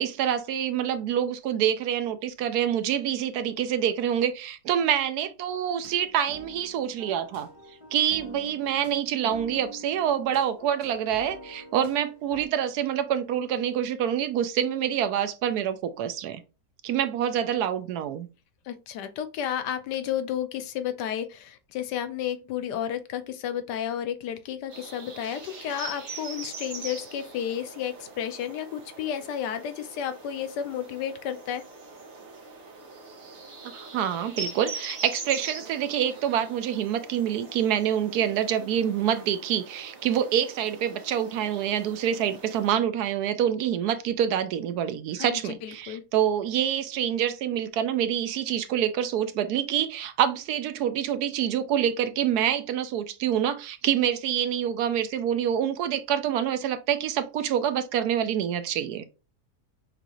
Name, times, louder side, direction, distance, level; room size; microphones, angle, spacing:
voice 1, 0.0-7.5 7.9-16.4 16.8-18.3 33.6-59.0, right 9 dB, 75° right, 1.0 m, -26 dB
Calm Piano Jazz Loop, 5.8-12.5, equal, 25° right, 0.9 m, -46 dB
voice 2, 18.7-31.6 45.2-46.0, left 9 dB, 85° left, 1.3 m, -32 dB
sound 1, 24.7-42.7, right 3 dB, 45° right, 1.3 m, -42 dB
6.5 x 2.4 x 2.9 m
omnidirectional pair, 1.8 m